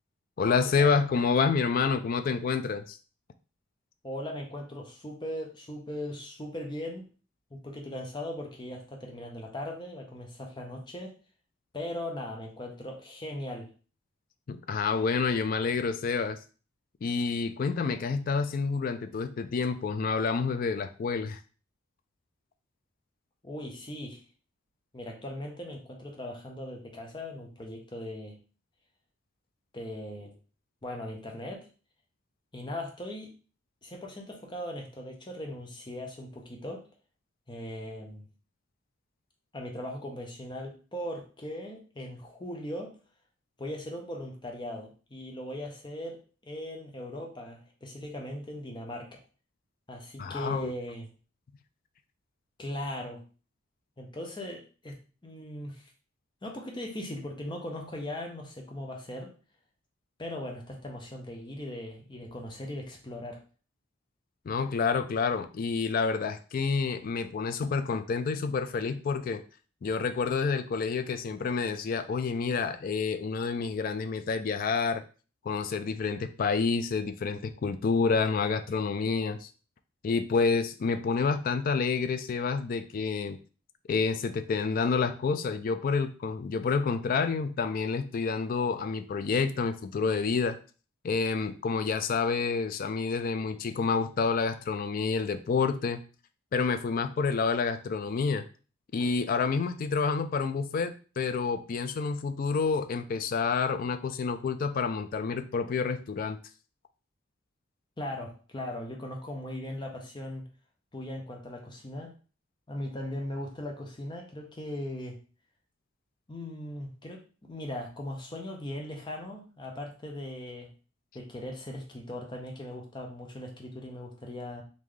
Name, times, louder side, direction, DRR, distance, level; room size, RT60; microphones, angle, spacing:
voice 1, 0.4-3.0 14.5-16.4 17.0-21.4 50.2-50.7 64.5-69.4 69.8-75.0 75.4-79.5 80.0-83.4 83.9-90.6 91.0-96.0 96.5-98.4 98.9-106.4, left 5 dB, 45° left, 9 dB, 0.3 m, -28 dB
voice 2, 4.0-7.1 7.5-11.1 11.7-13.7 23.4-24.2 24.9-28.4 29.7-30.4 30.8-31.7 32.5-33.3 33.8-36.9 37.5-38.3 39.5-42.9 43.6-49.2 49.9-51.1 52.6-53.2 54.0-55.0 55.2-55.9 56.4-59.4 60.2-63.4 108.0-110.4 110.9-112.1 112.7-115.2 116.3-120.7 121.1-124.6, left 1 dB, 25° left, 1 dB, 0.7 m, -39 dB
3.7 x 2.7 x 3.1 m, 0.36 s
head